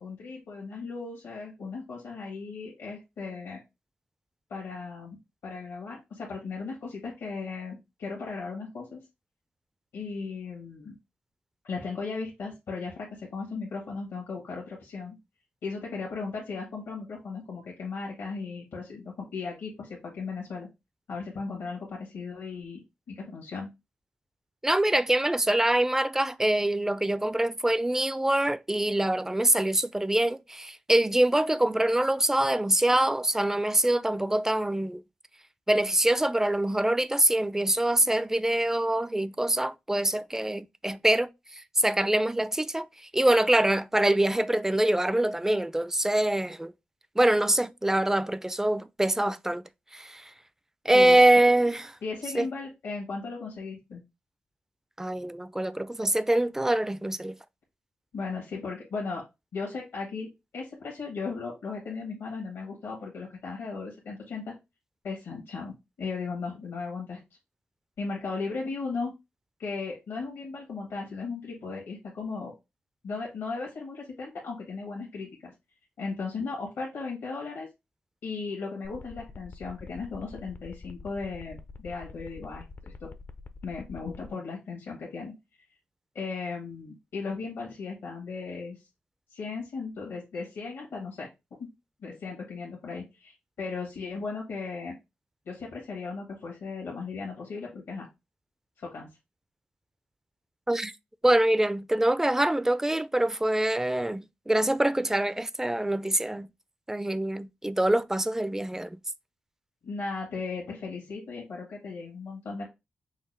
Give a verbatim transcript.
un trípode, unas luces, unas cosas ahí, este, para, para grabar, o sea, para tener unas cositas que quiero para grabar unas cosas. Y mm, las tengo ya vistas, pero ya fracasé con estos micrófonos, tengo que buscar otra opción. Y eso te quería preguntar si has comprado micrófonos, como que qué marcas, y, pero si, los com- y aquí, por si fue aquí en Venezuela, a ver si puedo encontrar algo parecido y, y que funcione. No, mira, aquí en Venezuela hay marcas, eh, lo que yo compré fue Neewer y la verdad me salió súper bien. El gimbal que compré no lo he usado demasiado, o sea, no me ha sido tampoco tan beneficioso, pero a lo mejor ahorita si empiezo a hacer videos y cosas, puede ser que espero sacarle más la chicha. Y bueno, claro, para el viaje pretendo llevármelo también, entonces, bueno, no sé, la verdad, porque eso pesa bastante. Sí, sí. Eh, ¿Y ese sí. gimbal, en cuánto lo conseguiste? Ay, no me acuerdo, creo que fue setenta dólares que me salió. Bueno, sí, porque, bueno, yo sé, aquí ese precio yo lo- los he tenido en mis manos y no me han gustado porque los que están alrededor de setenta ochenta pesan, chamo. Y yo digo, no, yo no voy a aguantar esto. En Mercado Libre vi uno que no es un gimbal como tal, sino es un trípode y está como, no, de- no debe ser muy resistente, aunque tiene buenas críticas. Entonces, no, oferta veinte dólares y lo que me gusta es la extensión, que tiene hasta unos setenta y cinco de, de alto. Yo digo, ay, esto me, me gusta por la extensión que tiene. Em, y los gimbals sí están de cien ciento de, de cien hasta, no sé, de cien, quinientos por ahí. Pero sí es bueno que yo sí apreciaría uno que fuese lo más liviano posible porque, ajá, eso cansa. Ay, bueno, Irian, te tengo que dejar, me tengo que ir, pero fue... Gracias por escuchar esta noticia tan genial y todos los pasos del viaje además. Nada, te, te felicito y espero que te lleguen un montón de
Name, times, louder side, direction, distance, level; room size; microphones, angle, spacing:
voice 1, 0.0-3.6 4.5-9.0 9.9-11.0 11.6-15.2 15.6-20.7 21.1-22.8 23.1-23.7 50.9-51.2 52.0-54.0 58.1-59.2 59.5-64.5 65.0-67.2 68.0-69.1 69.6-72.5 73.0-75.5 76.0-77.7 78.2-83.1 83.6-85.3 86.1-88.8 89.3-91.3 91.6-91.7 92.0-95.0 95.5-98.1 98.8-99.1 109.8-112.6, left 4 dB, 85° left, 1.4 m, -36 dB
voice 2, 24.6-35.0 35.7-46.7 47.2-49.6 49.9-50.3 50.8-52.0 52.3-52.5 55.0-57.4 100.7-100.9 101.2-106.5 106.9-109.0, right 1 dB, 10° right, 0.4 m, -24 dB
sound 1, 78.8-84.3, left 3 dB, 60° left, 0.5 m, -45 dB
5.5 x 2.1 x 3.3 m
supercardioid pair, 45°, 4 cm